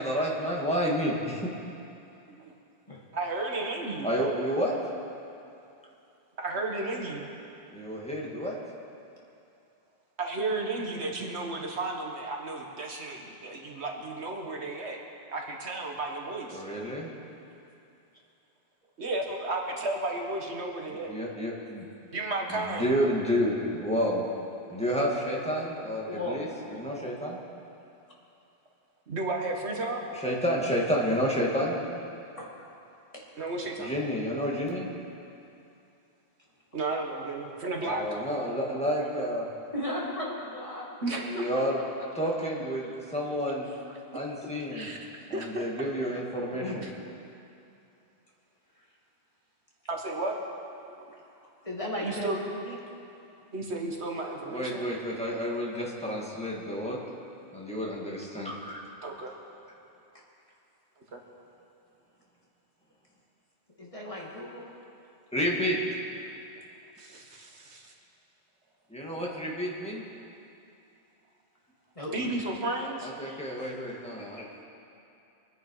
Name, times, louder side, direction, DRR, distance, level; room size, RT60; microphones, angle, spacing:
voice 1, 0.0-1.5 4.0-4.7 7.7-8.5 16.5-17.1 20.9-21.9 22.5-24.3 24.7-27.4 30.1-31.8 33.8-34.9 37.8-39.5 41.2-41.8 42.1-43.7 44.1-44.9 45.3-46.9 50.9-51.0 54.5-57.0 57.5-58.8 65.3-65.8 68.9-70.0 73.0-74.4, equal, 5° left, -4 dB, 2.3 m, -30 dB
voice 2, 3.1-4.1 6.4-7.3 10.2-15.0 15.3-16.6 19.0-21.1 22.1-22.9 29.1-30.0 33.4-33.9 36.7-38.0 41.0-41.5 44.7-45.0 45.3-45.7 46.1-46.2 49.9-50.4 52.0-52.4 53.5-54.8 59.0-59.4 61.1-61.2 67.0-67.9 72.1-73.1, right 2 dB, 80° right, 1 dB, 1.8 m, -33 dB
voice 3, 26.0-26.8 32.4-32.5 33.1-33.2 39.7-41.2 42.8-42.9 46.5-46.8 51.6-52.8 63.8-64.6 66.2-66.3 72.0-72.1 73.3-73.7 74.2-74.3, left 1 dB, 30° left, -4 dB, 2.6 m, -36 dB
24.5 x 9.9 x 4.9 m, 2.7 s
omnidirectional pair, 1.1 m